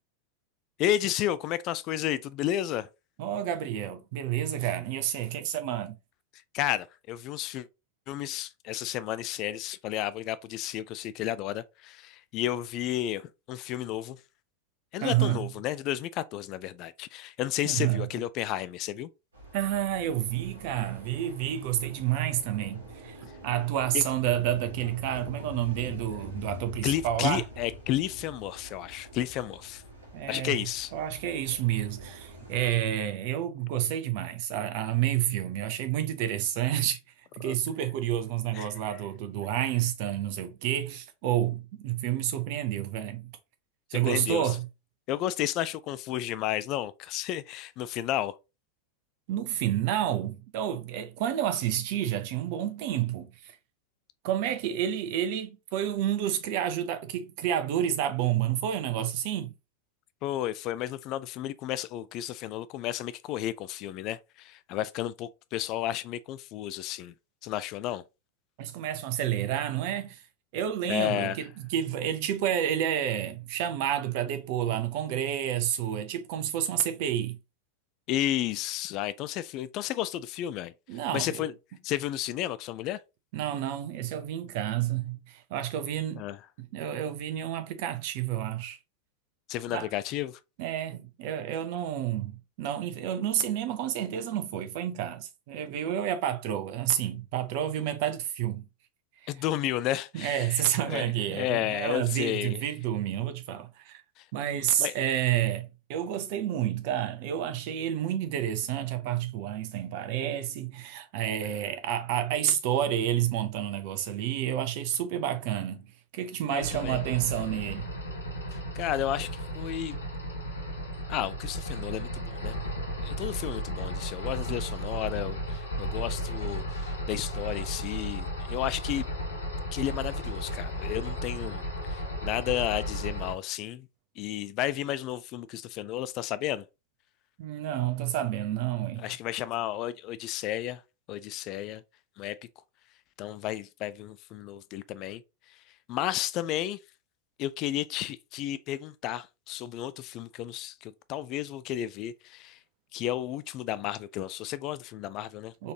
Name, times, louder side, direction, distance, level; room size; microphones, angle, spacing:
voice 1, 0.8-2.9 6.5-7.7 8.1-14.2 14.9-19.1 23.9-24.0 26.8-29.8 30.3-30.9 37.4-37.5 38.5-38.7 44.0-44.6 45.1-48.3 60.2-67.1 67.4-68.0 70.9-71.4 78.1-81.5 81.8-83.0 86.1-86.4 89.5-90.4 99.3-102.6 104.2-104.3 104.8-104.9 116.5-117.0 118.5-120.0 121.1-122.5 123.0-129.1 129.7-133.9 134.2-136.6 139.0-140.8 141.1-141.8 142.2-142.4 143.2-145.2 145.9-146.8 147.4-152.6 152.9-155.5, left 13 dB, 40° left, 0.3 m, -32 dB
voice 2, 3.2-6.0 15.0-15.5 17.6-18.1 19.5-27.4 30.1-30.6 30.9-37.0 37.3-43.3 43.9-44.7 49.3-53.5 54.2-59.5 68.6-70.2 70.5-77.4 80.9-81.4 83.3-86.2 86.7-88.8 89.7-89.9 90.6-98.6 100.1-104.0 104.3-117.9 137.4-139.1 155.6-155.7, right 11 dB, 45° right, 0.7 m, -29 dB
sound 1, 19.3-32.8, equal, 70° right, 1.7 m, -45 dB
sound 2, 116.6-133.3, equal, 75° left, 1.5 m, -34 dB
4.0 x 3.2 x 2.8 m
figure-of-eight pair, 90°, 0 cm